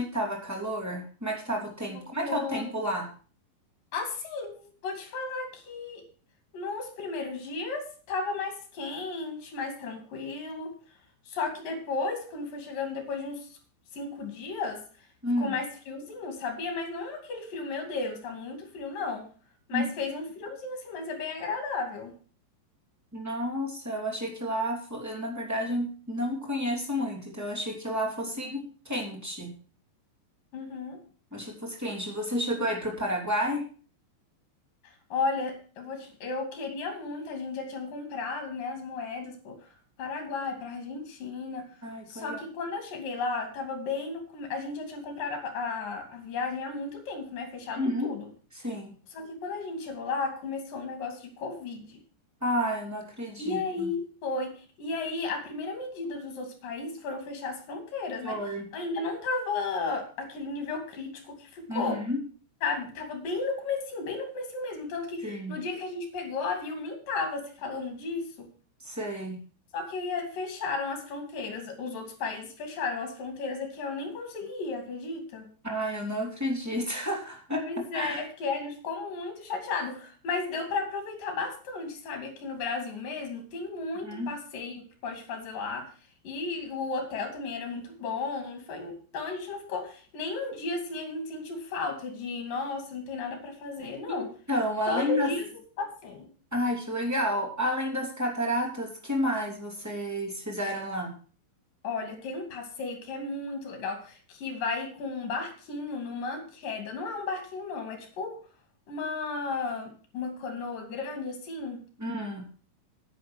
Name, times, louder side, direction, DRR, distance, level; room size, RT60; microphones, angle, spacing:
voice 1, 0.0-3.1 15.2-15.5 19.7-19.8 23.1-29.5 31.3-33.6 41.8-42.4 47.7-48.1 48.5-48.9 52.4-53.9 58.2-58.7 61.7-62.2 65.2-65.6 68.8-69.4 75.6-77.6 77.9-78.2 84.0-84.3 94.1-94.2 94.5-95.3 96.5-101.1 112.0-112.5, equal, 5° right, 1 dB, 1.7 m, -31 dB
voice 2, 1.9-2.7 3.9-6.0 6.5-10.7 11.3-13.6 13.9-14.8 15.4-19.3 19.7-22.1 28.5-28.6 30.5-31.0 34.8-39.7 40.0-41.6 42.1-48.3 49.1-52.0 53.4-58.4 58.7-62.0 62.6-68.5 69.7-75.5 77.6-85.9 86.2-94.3 94.9-95.4 95.8-96.3 101.8-108.4 108.9-111.8, left 4 dB, 55° left, 5 dB, 3.8 m, -34 dB
10.0 x 9.5 x 6.1 m, 0.40 s
omnidirectional pair, 5.2 m